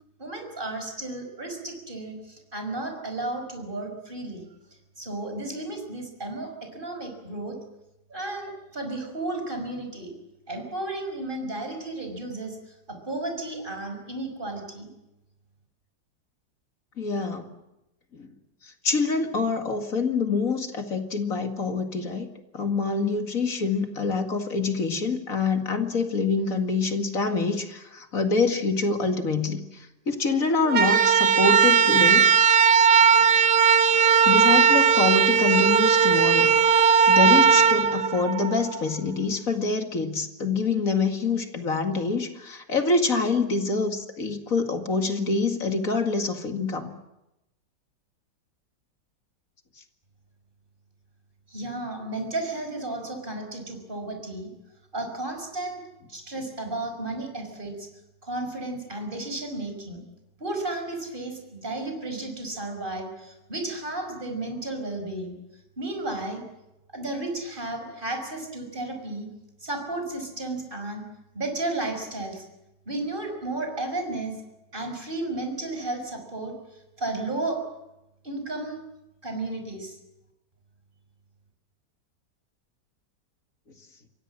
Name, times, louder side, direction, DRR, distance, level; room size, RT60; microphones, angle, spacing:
voice 1, 0.2-4.4 5.0-7.6 8.1-10.1 10.5-12.6 12.9-14.9 51.5-54.5 54.9-55.8 56.1-57.9 58.2-60.0 60.4-65.4 65.8-66.4 66.9-69.3 69.6-71.0 71.3-72.4 72.9-74.4 74.7-76.6 77.0-77.6 78.2-78.8 79.2-80.0, right 2 dB, 30° right, 4 dB, 5.8 m, -33 dB
voice 2, 17.0-17.5 18.1-18.3 18.6-22.3 22.5-32.2 34.3-36.6 37.1-46.9, left 4 dB, 50° left, 6 dB, 2.6 m, -26 dB
sound 1, 30.6-38.8, right 7 dB, 65° right, 1.6 m, -18 dB
27.5 x 23.5 x 7.6 m, 0.92 s
omnidirectional pair, 1.9 m